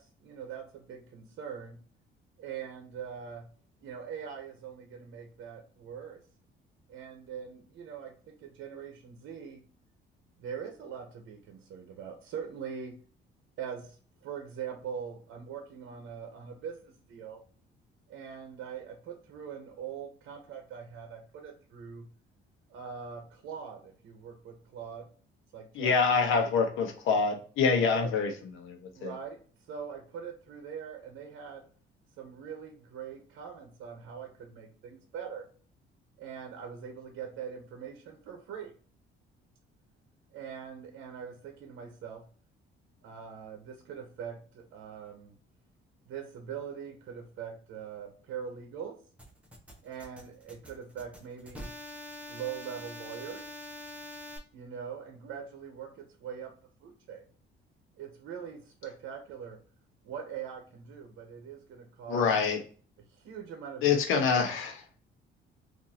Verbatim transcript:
you know, that's a big concern. And, uh, you know, A I is only going to make that worse. And then, you know, I think at Generation Z, there is a lot to be concerned about. Certainly, as, for example, I'm working on a, on a business deal, and I, I put through an old contract I had, I put it through uh, Claude, if you work with Claude. It's like yeah, I have worked with Claude. Yeah, yeah, I'm very familiar with it. Right, so I put it through there, and they had some really great comments on how I could make things better. And I was able to get that information for free. And and I was thinking to myself, uh, this could affect, um, this ability could affect uh, paralegals, and it could affect maybe low-level lawyers, you know, and gradually work its way up the food chain. It's really spectacular what A I can do, but it is going to cause right. a huge amount of... It's going to...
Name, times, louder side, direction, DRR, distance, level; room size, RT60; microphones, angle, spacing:
voice 1, 0.0-1.8 2.4-3.5 3.8-6.2 6.9-9.6 10.4-13.0 13.6-14.0 14.2-17.4 18.1-22.1 22.7-25.1 25.5-25.9 26.4-26.5 27.9-28.1 28.9-29.4 29.7-31.6 32.2-35.5 36.2-38.7 40.3-42.2 43.0-45.3 46.1-49.0 49.8-51.7 52.3-53.5 54.5-56.5 56.8-57.2 58.0-59.6 60.0-62.3 63.1-64.4, right 7 dB, 70° right, 3 dB, 0.9 m, -42 dB
voice 2, 25.8-28.3 28.6-29.1 62.1-62.6 63.8-64.7, left 5 dB, 85° left, 5 dB, 0.9 m, -26 dB
sound 1, 49.2-54.4, left 1 dB, 5° right, 0.8 m, -45 dB
3.7 x 2.7 x 2.8 m, 0.41 s
cardioid pair, 155°, 20 cm